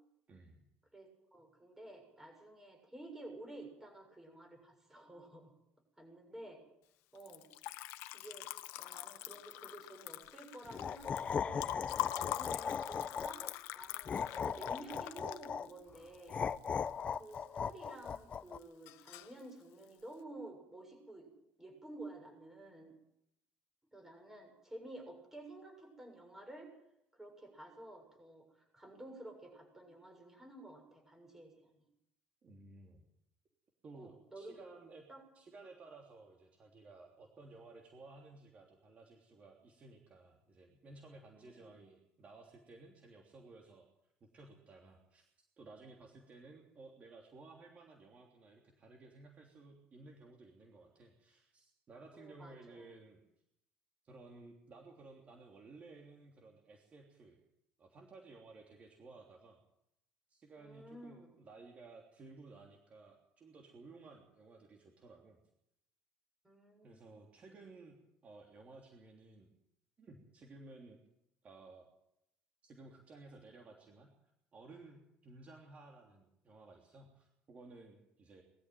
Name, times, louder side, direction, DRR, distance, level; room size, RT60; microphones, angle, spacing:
voice 1, 0.3-0.6 32.4-33.0 33.8-35.1 35.3-43.9 44.2-53.2 54.0-57.4 57.8-59.6 60.3-65.4 66.8-69.5 70.0-71.0 71.4-71.9 72.6-74.1 74.5-78.4, right 3 dB, 30° right, 1 dB, 3.1 m, -56 dB
voice 2, 0.9-5.5 6.0-6.6 7.1-7.4 8.1-8.5 8.7-11.7 12.1-13.5 13.7-16.5 16.7-16.9 17.2-21.3 21.6-22.9 23.9-26.7 27.1-31.7 33.9-34.6 35.1-35.2 41.4-41.7 52.1-52.9 60.5-61.3 66.4-67.1 67.5-67.6, right 1 dB, 10° right, 3 dB, 7.2 m, -52 dB
Liquid, 7.1-17.4 17.7-18.4 18.6-19.4, left 16 dB, 80° left, 1.2 m, -44 dB
sound 1, 10.7-13.5 14.0-15.7 16.3-18.6, left 6 dB, 30° left, 0.7 m, -38 dB
21.0 x 13.5 x 9.3 m, 0.81 s
cardioid pair, 140°, 4 cm